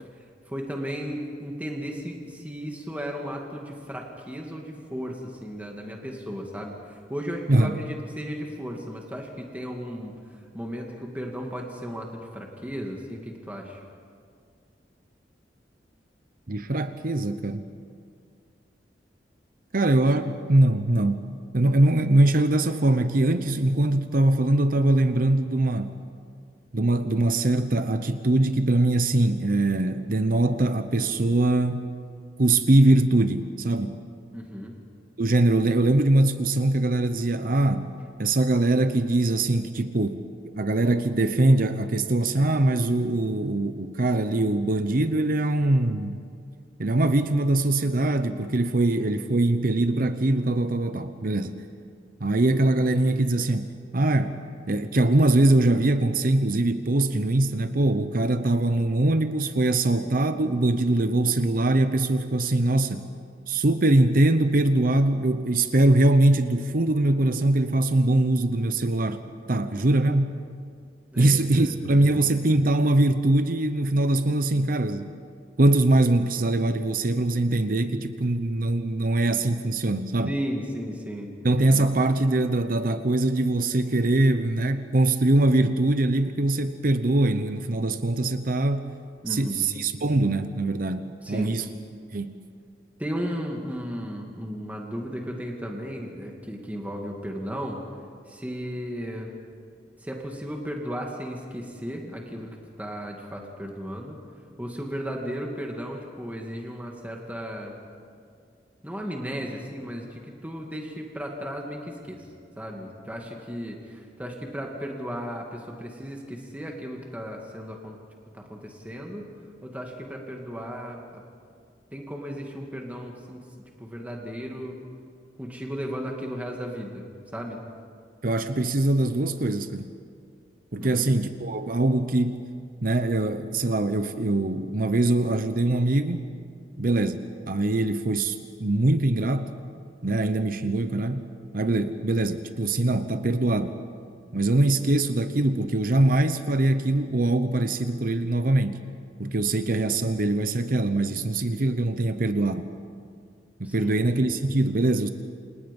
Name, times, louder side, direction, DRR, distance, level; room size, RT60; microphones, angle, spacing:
voice 1, 0.2-10.2 10.5-13.8 34.3-34.8 71.1-71.7 80.3-81.3 89.2-89.7 91.2-91.5 93.0-97.8 98.3-99.3 100.0-102.5 102.8-104.2 104.6-107.8 108.8-112.3 112.6-118.0 118.3-119.3 119.6-121.2 121.9-123.4 123.8-124.8 125.4-127.1 127.3-127.6 130.8-131.1 153.6-154.0, equal, 10° right, 0 dB, 2.3 m, -35 dB
voice 2, 16.5-17.6 19.7-25.9 26.7-31.9 32.4-34.0 35.2-37.9 38.2-40.2 40.4-46.2 46.8-51.6 52.2-54.4 54.7-63.1 63.5-69.2 69.5-70.4 71.2-75.1 75.6-80.4 81.4-88.9 89.3-91.7 92.1-92.4 128.2-129.9 130.7-132.4 132.8-136.3 136.8-139.5 140.0-141.3 141.5-143.8 144.3-148.8 149.2-152.7 153.6-155.1, right 2 dB, 55° right, 10 dB, 0.9 m, -22 dB
29.0 x 27.5 x 5.5 m, 2.2 s
head